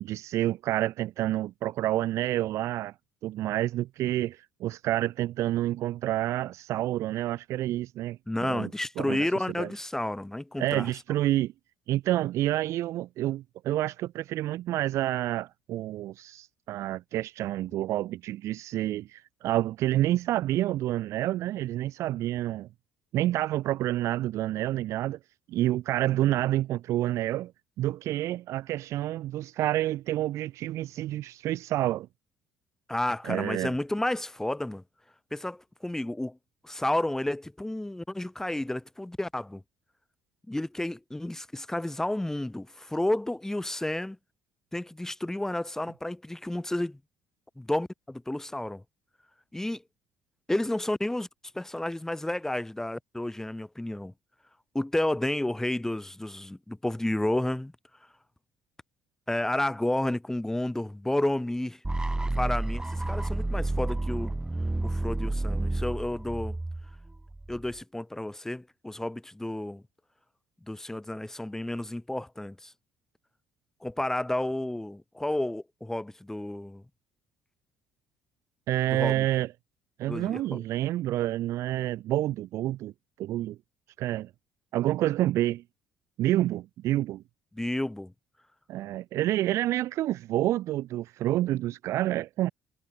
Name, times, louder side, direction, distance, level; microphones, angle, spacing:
voice 1, 0.0-2.9 3.2-8.7 9.0-9.3 9.6-9.7 10.6-11.5 11.9-22.7 23.1-25.2 25.5-27.5 27.8-32.1 33.3-33.7 78.7-79.5 80.0-82.9 83.2-83.6 84.0-84.3 84.7-85.6 86.2-87.2 88.7-92.5, right 14 dB, 55° right, 0.4 m, -28 dB
voice 2, 8.3-10.9 32.9-34.8 35.3-36.4 36.6-39.6 40.5-44.2 44.7-47.0 47.6-48.8 49.5-49.8 50.5-51.3 51.5-54.1 54.7-57.7 59.3-61.8 62.3-64.3 64.8-66.6 67.5-69.8 70.7-72.7 73.8-76.8 78.9-79.3 80.1-80.6 87.5-88.1, left 1 dB, 10° left, 1.1 m, -31 dB
sound 1, 61.8-67.8, right 2 dB, 15° right, 1.3 m, -30 dB
hypercardioid pair, 55°, 6 cm